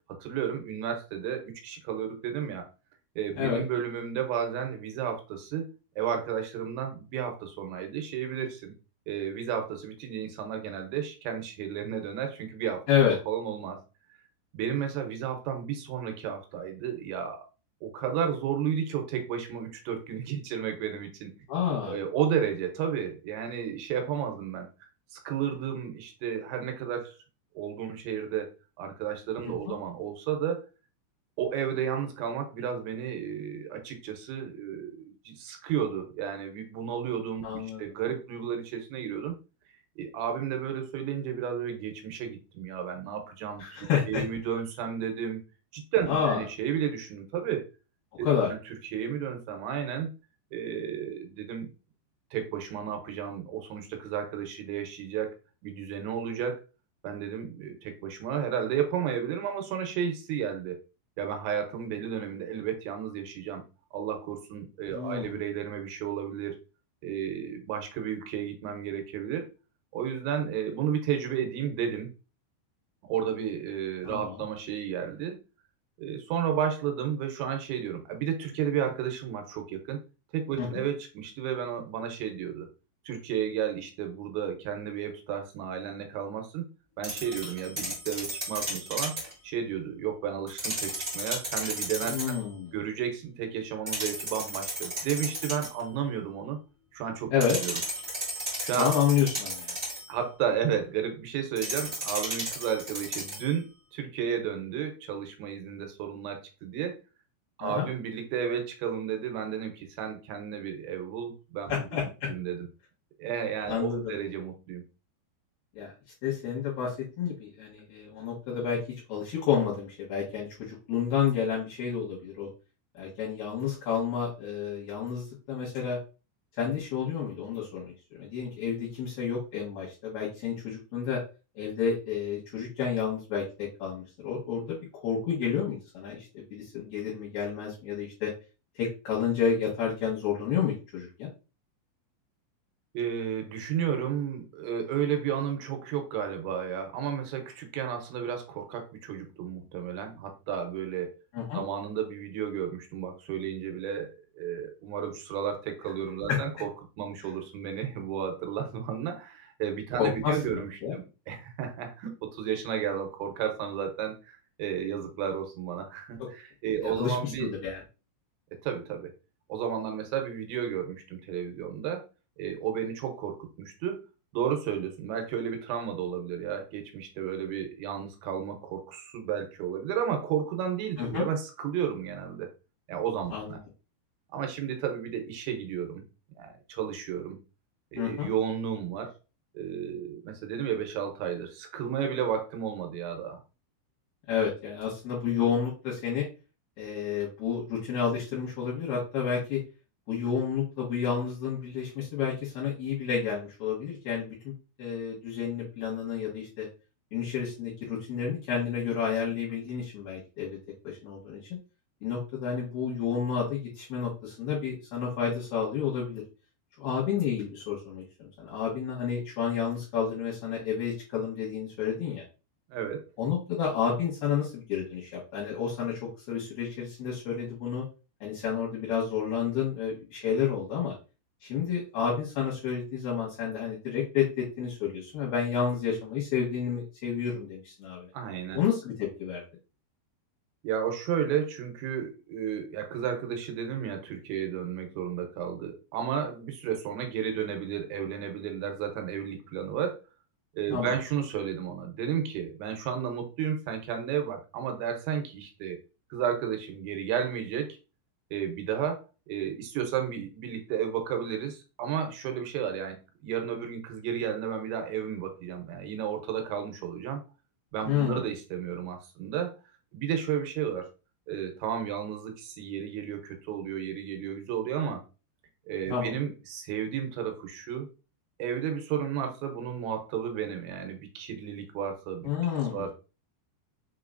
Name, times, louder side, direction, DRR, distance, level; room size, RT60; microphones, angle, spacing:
voice 1, 0.2-2.7 3.2-5.7 6.0-8.7 9.1-12.8 13.3-13.8 14.5-17.5 17.8-21.3 21.9-24.7 25.1-27.2 27.6-28.5 28.8-30.7 31.4-39.4 40.0-43.6 44.1-45.4 45.7-47.7 48.2-48.6 48.9-50.1 50.5-51.7 52.3-55.3 55.6-56.6 57.0-60.8 61.2-63.7 63.9-66.6 67.0-69.5 69.9-72.1 73.1-75.4 76.0-80.0 80.3-82.7 83.1-86.7 87.0-89.2 89.4-92.1 92.7-96.6 96.9-97.3 97.6-97.7 98.6-98.9 100.1-107.0 107.6-112.7 113.2-114.8 142.9-151.2 151.5-156.7 157.0-167.5 168.6-169.1 169.5-172.0 172.4-174.1 174.3-182.5 182.9-183.6 184.3-186.0 186.4-187.4 187.9-189.2 189.5-193.4 222.7-223.1 238.1-238.6 240.6-250.0 250.6-255.8 256.1-257.8 258.3-267.2 267.7-269.5 269.9-270.9 271.3-275.0 275.7-277.9 278.4-282.3 282.7-282.9, right 9 dB, 80° right, 5 dB, 3.1 m, -32 dB
voice 2, 21.5-22.0 29.7-29.8 37.4-37.8 43.6-44.2 46.1-46.4 48.2-48.5 64.9-65.4 74.1-74.4 80.6-80.7 92.1-92.7 97.3-97.6 98.8-99.8 107.6-107.9 111.7-112.3 113.7-114.1 115.8-115.9 116.2-118.8 119.1-122.5 122.9-126.0 126.6-131.2 131.5-138.3 138.8-141.3 151.3-151.6 156.3-156.4 160.0-161.0 166.8-167.8 181.0-181.2 183.3-183.6 188.0-188.3 194.3-196.3 196.8-199.6 200.1-204.5 204.8-206.7 207.1-210.6 210.8-211.4 212.0-216.2 216.8-222.2 223.2-227.8 228.2-230.9 231.4-238.1 238.5-239.4 250.7-250.9 267.9-268.2 275.9-276.1 282.2-282.9, left 7 dB, 65° left, -6 dB, 3.0 m, -30 dB
sound 1, 87.0-89.3 90.5-92.4 93.8-95.8 97.4-100.1 101.5-103.5, right 1 dB, 40° right, 0.8 m, -34 dB
6.7 x 2.9 x 2.5 m, 0.31 s
omnidirectional pair, 5.3 m